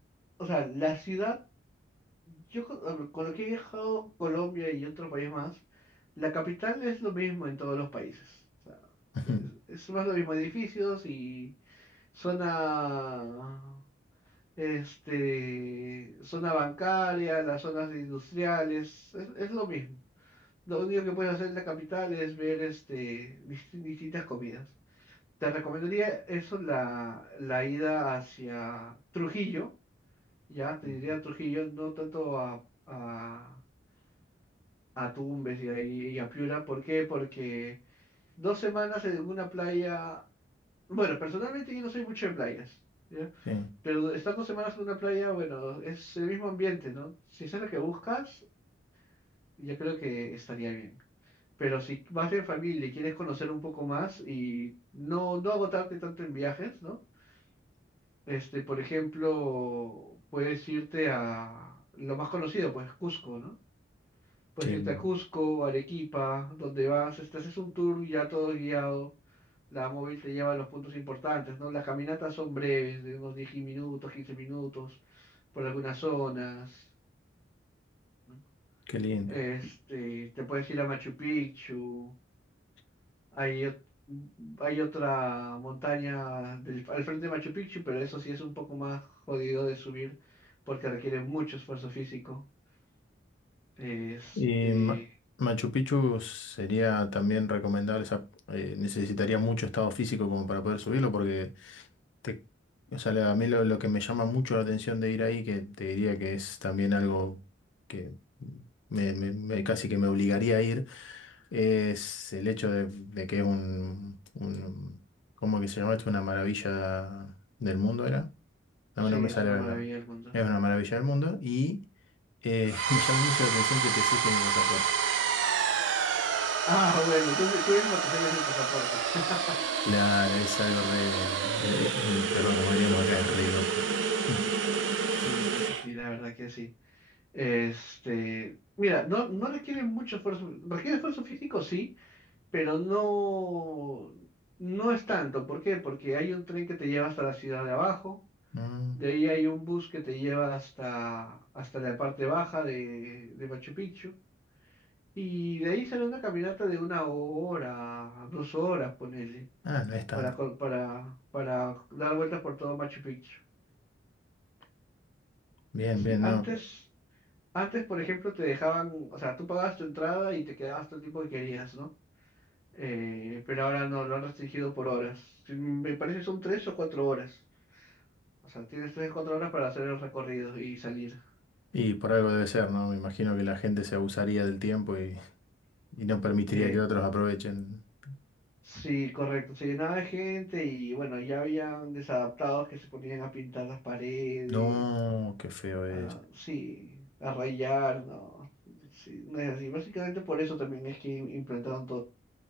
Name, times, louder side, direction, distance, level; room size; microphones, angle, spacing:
voice 1, 0.4-1.4 2.3-5.6 6.2-8.4 9.4-13.8 14.6-20.0 20.7-24.6 25.1-29.7 30.5-32.6 32.9-33.6 35.0-37.7 38.4-40.2 40.9-42.7 43.1-43.5 43.8-48.4 49.6-50.9 51.6-57.0 58.3-63.5 64.6-69.1 69.7-75.3 75.5-76.8 78.3-78.4 79.3-82.1 83.3-83.7 84.1-89.0 89.3-90.1 90.7-92.4 93.8-95.0 119.0-120.3 126.7-129.4 135.0-136.7 137.3-138.5 138.8-142.2 142.5-144.3 144.6-148.2 148.9-154.1 155.2-159.4 160.1-163.4 166.0-166.8 167.5-171.9 172.7-177.4 177.7-177.9 178.4-181.2 186.5-186.8 188.6-194.8 195.9-198.5 198.8-202.0, right 1 dB, 15° left, 0.6 m, -33 dB
voice 2, 9.1-9.5 30.8-30.9 43.5-43.7 64.6-65.0 78.9-79.4 94.4-95.0 95.4-101.8 102.2-102.4 102.9-107.4 107.9-108.6 108.9-115.0 115.4-117.3 117.6-118.3 119.0-119.8 120.3-121.8 122.4-124.8 129.9-133.8 134.3-134.4 135.0-135.4 148.5-149.0 159.6-160.3 165.7-166.5 181.7-185.3 186.0-187.8 188.1-188.2 194.5-196.1, left 3 dB, 90° left, 0.4 m, -30 dB
sound 1, 122.7-135.9, right 7 dB, 85° right, 0.4 m, -29 dB
3.4 x 2.4 x 2.5 m
head